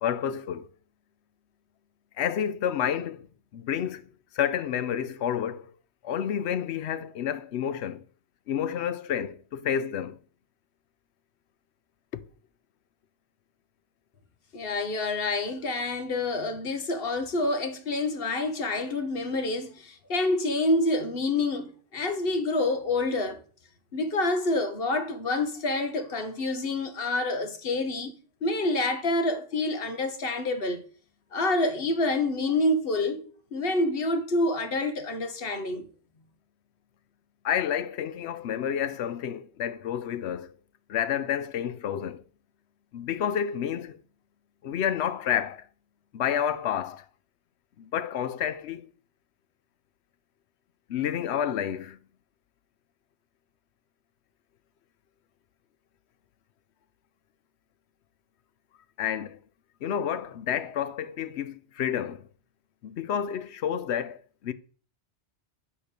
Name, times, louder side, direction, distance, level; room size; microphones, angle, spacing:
voice 1, 0.0-0.7 2.2-3.3 3.5-4.0 4.3-5.7 6.0-8.0 8.5-10.2 12.1-12.2 37.4-40.5 40.9-42.2 42.9-44.0 44.6-45.6 46.1-47.1 47.8-48.9 50.9-52.0 59.0-59.4 59.8-62.3 62.8-64.5, left 9 dB, 75° left, 0.9 m, -29 dB
voice 2, 14.5-23.4 23.9-28.1 28.4-30.8 31.3-33.2 33.5-35.8, left 2 dB, 55° left, 1.3 m, -27 dB
9.7 x 3.3 x 6.4 m
omnidirectional pair, 1.2 m